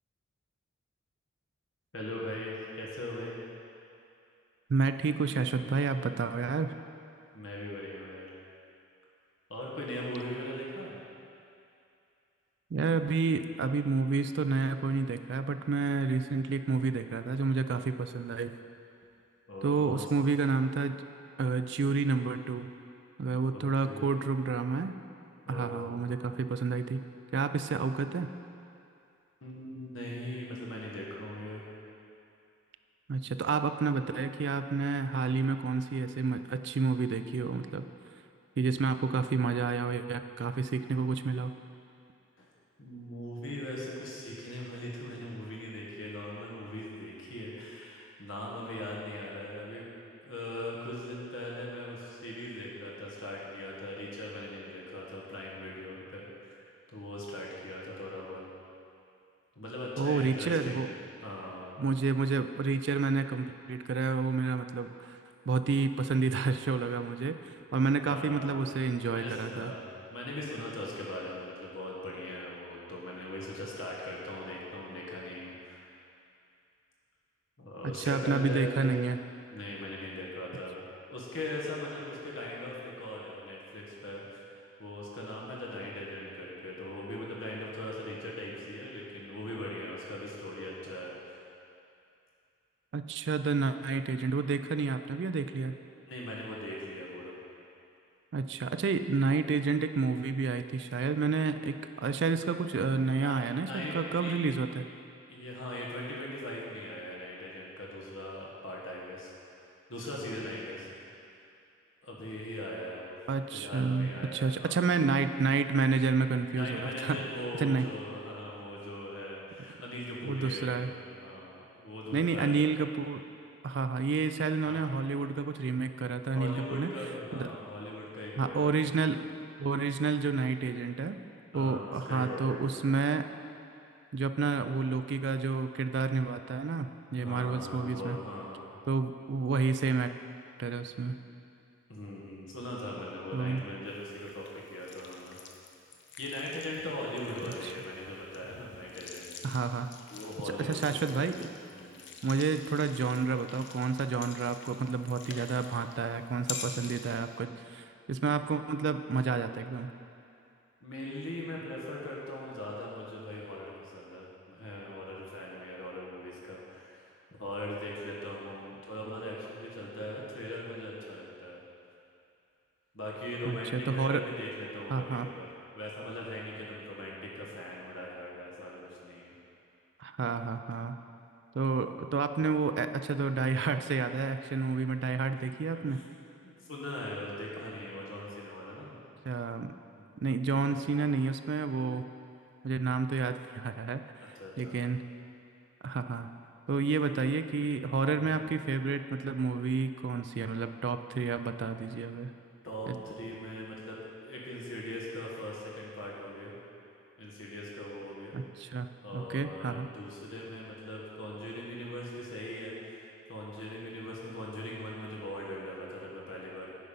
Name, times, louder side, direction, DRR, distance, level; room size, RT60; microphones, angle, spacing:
voice 1, 1.9-3.4 7.3-8.3 9.5-10.9 19.5-20.1 23.5-24.1 25.5-25.9 29.4-31.6 42.4-42.5 42.8-49.8 50.2-56.6 56.9-58.4 59.5-60.9 61.2-61.7 68.1-68.6 69.1-76.0 77.6-78.9 79.5-80.8 81.1-91.4 96.0-97.3 103.2-104.5 105.3-109.3 109.9-110.9 112.0-113.2 113.5-115.0 116.5-122.6 124.6-124.9 126.3-129.0 131.5-133.0 137.2-138.8 141.9-145.4 146.2-149.3 150.1-151.4 151.7-152.0 160.8-167.1 167.4-171.6 172.9-175.5 175.7-179.3 185.7-185.8 186.4-189.1 189.9-190.1 190.7-190.9 194.3-194.8 198.1-198.5 202.6-206.5 207.2-208.4 209.0-216.7, left 1 dB, 75° left, -3 dB, 1.5 m, -40 dB
voice 2, 4.7-6.7 12.7-18.5 19.6-21.0 21.4-22.7 23.2-24.9 25.5-27.0 27.3-28.3 33.1-37.8 38.6-41.5 60.0-60.9 61.8-65.2 65.5-69.7 78.0-79.2 92.9-95.7 98.3-104.9 113.3-117.2 117.6-117.9 120.2-120.9 122.1-123.2 123.6-126.9 127.3-127.6 128.4-129.2 129.6-131.2 131.5-133.3 134.1-138.2 138.9-140.1 140.6-141.2 143.3-143.6 149.4-149.9 150.5-151.5 152.2-159.9 173.4-174.3 174.9-175.3 180.0-181.0 181.5-186.0 189.3-189.7 190.2-192.0 192.6-194.0 194.6-195.0 195.8-196.3 196.7-202.3 202.9-203.0 208.3-209.9, right 4 dB, 55° right, 10 dB, 0.3 m, -30 dB
Mixing pasta, 143.9-157.4, left 6 dB, 60° left, 0.6 m, -47 dB
9.3 x 5.2 x 5.5 m, 2.6 s
head